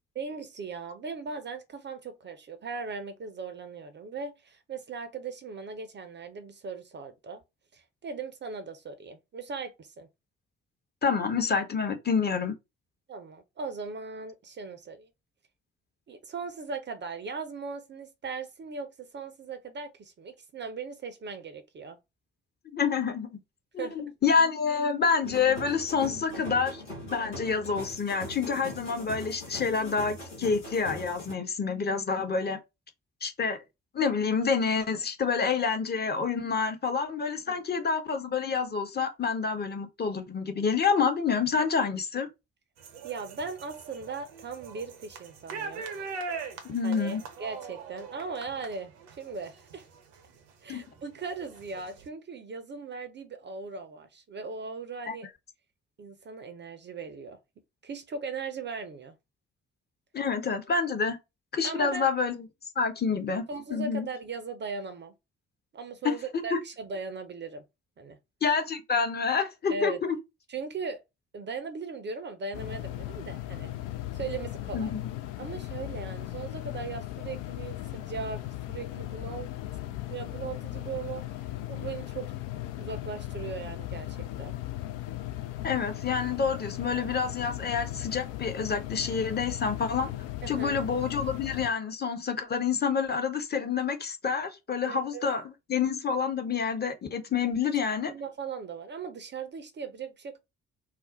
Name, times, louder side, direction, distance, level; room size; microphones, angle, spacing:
voice 1, 0.1-7.4 7.7-10.1 13.1-15.1 16.1-22.0 23.8-24.0 37.5-37.6 43.0-45.8 46.8-49.9 50.6-55.3 56.0-57.4 57.8-59.1 61.6-62.1 63.5-65.1 65.7-67.6 68.0-68.2 69.7-70.0 70.5-71.0 71.3-73.7 74.1-74.9 75.4-78.4 78.7-79.5 79.9-82.3 82.8-84.5 90.4-90.8 94.8-95.2 98.1-100.4, right 4 dB, 30° right, 0.6 m, -38 dB
voice 2, 11.0-12.5 22.7-23.4 23.7-26.8 27.1-32.6 33.2-33.6 33.9-42.3 46.6-47.2 50.7-50.8 55.1-55.2 60.1-61.2 61.5-62.4 62.8-64.1 66.0-66.2 66.5-66.6 68.4-70.2 74.7-75.0 85.6-90.1 90.5-98.1, left 5 dB, 30° left, 0.8 m, -28 dB
sound 1, 25.2-31.3, left 1 dB, 85° left, 0.8 m, -41 dB
sound 2, 42.8-50.5 51.0-52.1, right 5 dB, 65° right, 0.7 m, -41 dB
sound 3, 72.5-91.7, left 15 dB, 60° left, 0.5 m, -37 dB
2.4 x 2.0 x 3.8 m
figure-of-eight pair, 40°, 35 cm